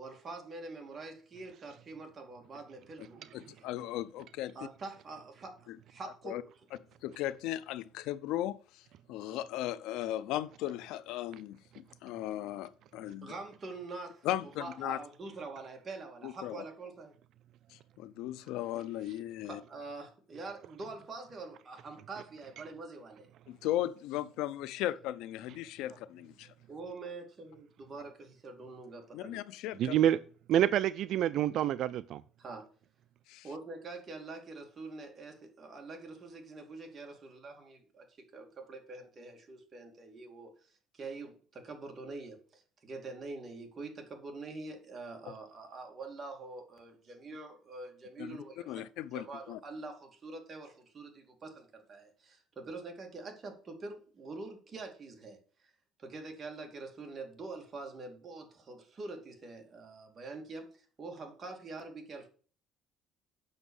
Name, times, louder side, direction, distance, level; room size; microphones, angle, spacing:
voice 1, 0.0-3.7 4.5-6.4 13.2-17.1 19.5-23.3 26.7-29.4 32.4-32.6 33.4-38.1 38.3-48.9 49.1-55.7 56.0-62.3, right 3 dB, 30° right, 2.3 m, -45 dB
voice 2, 3.3-4.5 5.7-5.8 6.3-6.4 7.0-13.3 14.2-15.0 16.2-16.6 17.7-19.6 23.5-26.5 29.1-30.0 33.3-33.5 48.2-48.4 48.7-49.6, left 13 dB, 75° left, 0.5 m, -37 dB
voice 3, 29.8-30.2 30.5-32.2, right 11 dB, 55° right, 0.3 m, -27 dB
8.0 x 6.1 x 5.5 m
cardioid pair, 140°, 0 cm